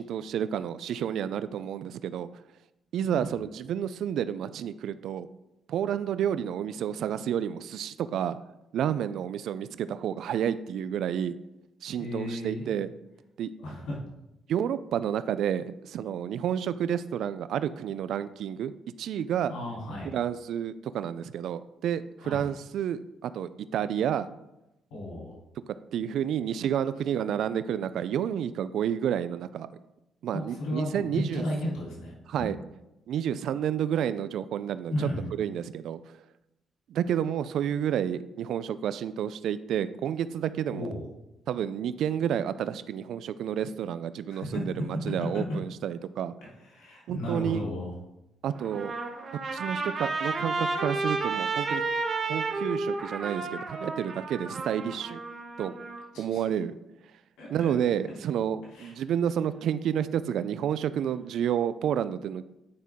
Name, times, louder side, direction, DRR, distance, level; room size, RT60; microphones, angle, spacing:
voice 1, 0.0-2.3 2.9-5.3 5.7-8.4 8.7-11.3 11.8-12.9 13.4-13.5 14.5-18.7 19.0-19.5 20.1-24.3 25.9-29.7 30.2-31.4 32.3-32.6 33.1-35.1 35.4-36.0 36.9-41.0 41.5-46.3 47.1-47.6 48.4-48.9 49.5-51.8 52.2-55.2 55.6-55.7 56.2-56.8 57.5-62.4, right 9 dB, 75° right, 14 dB, 0.4 m, -30 dB
voice 2, 12.0-12.6 13.6-14.0 19.5-20.1 22.2-22.5 24.9-25.3 30.3-32.5 34.9-35.3 40.7-41.1 44.3-44.6 46.6-47.9 56.1-56.4 57.4-57.7 58.7-58.9, left 1 dB, 90° left, -3 dB, 3.1 m, -34 dB
Trumpet, 48.6-56.0, right 3 dB, 45° right, 1.4 m, -32 dB
9.7 x 5.5 x 3.6 m, 0.91 s
cardioid pair, 90°, 0 cm